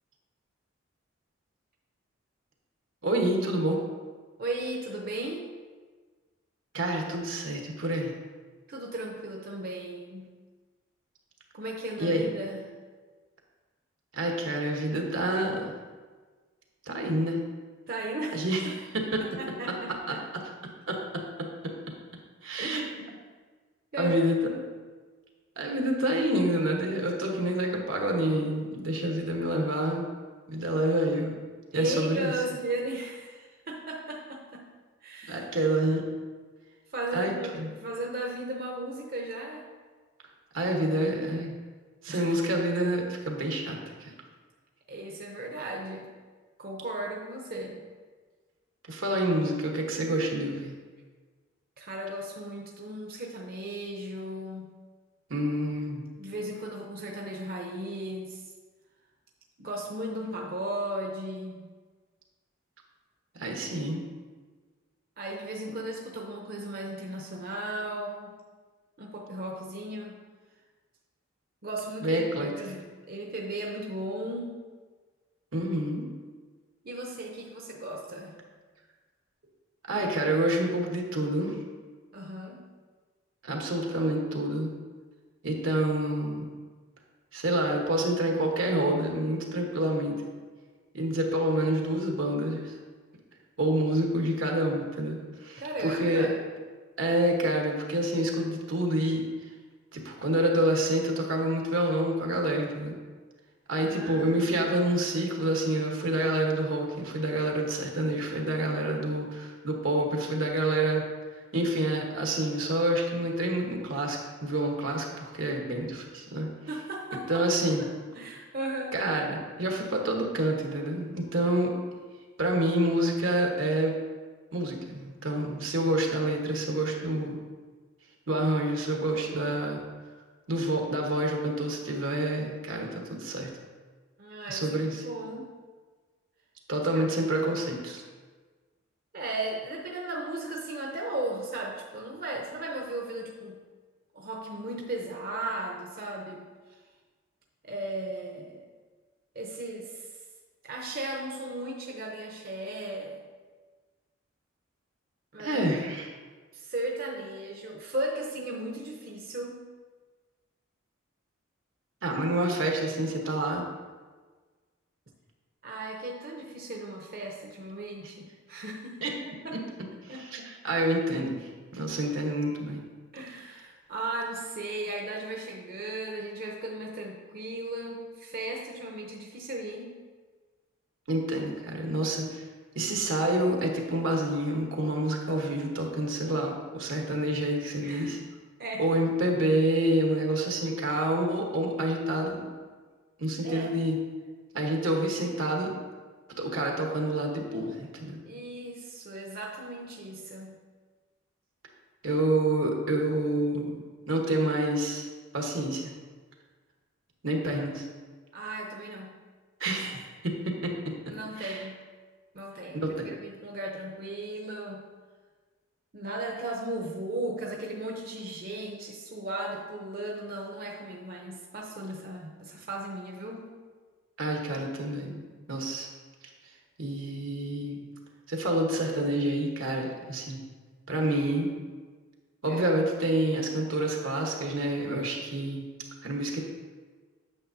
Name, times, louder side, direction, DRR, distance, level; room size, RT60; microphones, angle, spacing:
voice 1, 3.0-3.8 6.7-8.1 12.0-12.2 14.1-15.7 16.9-17.4 18.3-18.6 18.9-19.2 20.9-21.0 22.4-22.8 24.0-24.4 25.6-30.0 30.5-31.3 31.7-32.3 35.3-36.0 37.1-37.3 37.6-37.7 40.5-41.6 42.0-44.1 48.9-50.7 55.3-56.0 63.3-64.0 72.0-72.5 75.5-76.0 79.9-81.6 83.4-84.7 85.4-86.5 87.3-90.2 90.9-92.7 93.6-96.3 97.0-99.3 99.9-103.0 103.7-111.0 111.5-116.5 117.3-117.8 118.9-121.7 122.4-123.9 124.5-127.4 128.3-129.8 130.5-133.5 134.5-135.1 136.7-138.0 155.4-156.1 162.0-163.6 169.0-169.1 169.5-169.6 170.0-172.8 181.1-182.4 182.7-188.2 188.8-192.4 193.2-194.0 194.5-195.7 196.4-198.2 202.0-203.8 204.1-205.1 205.3-205.9 207.2-207.8 209.6-210.7 211.4-211.6 212.7-213.0 224.2-225.2 225.5-225.9 226.8-227.9 228.3-230.4 230.9-231.5 232.4-235.6 236.0-236.4, right 1 dB, 85° right, 1 dB, 1.1 m, -28 dB
voice 2, 4.4-5.5 8.7-10.3 11.5-12.7 17.9-18.5 19.2-20.3 22.6-23.1 23.9-24.6 31.7-34.7 35.0-35.5 36.9-39.6 42.1-42.4 44.9-46.1 46.6-47.8 51.8-54.7 56.2-58.5 59.6-61.7 65.2-68.3 69.0-70.2 71.6-74.6 76.8-78.4 82.1-82.7 95.6-96.4 103.8-104.7 116.7-117.4 117.8-117.9 118.1-119.0 134.2-135.5 137.3-137.5 139.1-143.6 144.1-146.5 147.6-148.6 149.3-150.1 150.6-153.2 155.3-155.7 156.5-159.6 165.6-169.1 169.4-169.6 170.1-170.5 173.1-180.0 187.8-188.2 188.6-188.9 193.4-193.7 198.3-200.6 207.5-207.6 208.3-209.1 211.1-211.8 212.3-214.8 215.9-223.5 232.5-232.6, right 1 dB, 50° right, 0 dB, 0.7 m, -36 dB
8.7 x 6.3 x 2.6 m, 1.4 s
head